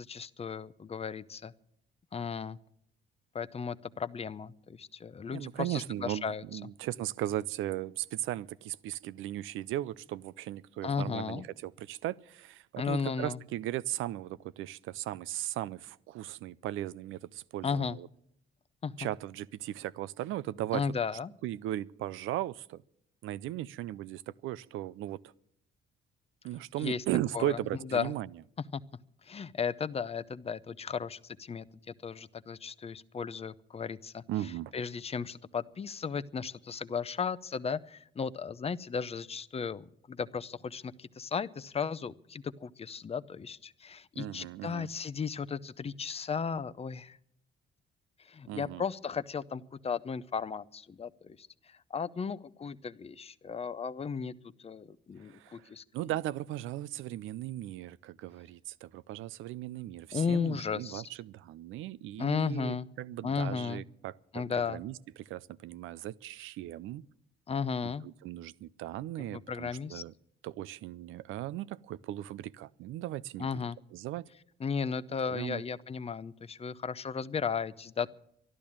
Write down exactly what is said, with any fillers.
зачастую говорится. М, поэтому это проблема. То есть, э, Не, люди ну просто конечно, но, соглашаются. м, честно сказать, э, специально такие списки длиннющие делают, чтобы вообще никто их нормально не Мгм. хотел прочитать. Поэтому вот как раз Ну-ну-ну. таки, говорят, самый вот такой вот, я считаю, самый самый вкусный и полезный метод использования Мгм. вот Мгм. чатов G P T и всякого остального — это давать вот эту М-да. штуку и говорить: "Пожалуйста, найди мне чё-нибудь здесь такое, что, ну вот на что мне Есть стоит такое, обратить м-да. внимание". Это да, это да, это очень хороший, кстати, метод. Я тоже так зачастую использую, как говорится, Мгм. прежде чем что-то подписывать, на что-то соглашаться, да. Но вот, а, знаете, даже зачастую, когда просто заходишь на какие-то сайты, сразу какие-то кукис, да, то есть и Мгм, читать, мгм. сидеть вот это три часа, ой. Я Мгм. просто хотел там какую-то одну информацию, да, то есть одну какую-то вещь, а а вы мне тут, э, м, кукис Ну да, какие-то. добро пожаловать в современный мир, как говорится. Добро пожаловать в современный мир. Всем нужны Ужас. ваши данные. И Мгм, как бы даже мгм. как как Да. программист я прекрасно понимаю, зачем Мгм. людям нужны данные, Вы потому что программист? это очень, э, ну, такой полуфабрикатный. Ну, давайте не будем Мгм. так называть. Не, ну это я Назовем я это понимаю. Ну, то есть вы хорошо разбираетесь, да?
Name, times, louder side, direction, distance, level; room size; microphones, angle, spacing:
voice 1, 0.0-1.5 2.1-2.6 3.3-6.7 10.8-11.4 12.8-13.4 17.6-18.0 18.8-18.9 20.7-21.3 26.8-27.0 27.3-27.6 27.9-28.1 28.7-28.8 29.2-31.6 32.0-34.2 34.7-47.2 48.2-54.3 54.6-55.8 60.1-61.1 62.2-62.9 63.2-63.8 64.3-64.8 67.5-68.0 69.3-70.0 73.4-73.8 74.6-78.1, left 6 dB, 30° left, 0.6 m, -35 dB
voice 2, 5.3-18.1 19.0-20.8 21.4-22.8 23.2-25.3 26.4-28.3 34.3-34.7 44.2-44.9 48.5-48.8 55.2-67.0 67.8-70.1 70.4-73.5 73.9-74.2 75.2-75.6, right 14 dB, 85° right, 0.5 m, -37 dB
12.5 x 12.0 x 8.6 m
cardioid pair, 90°, 20 cm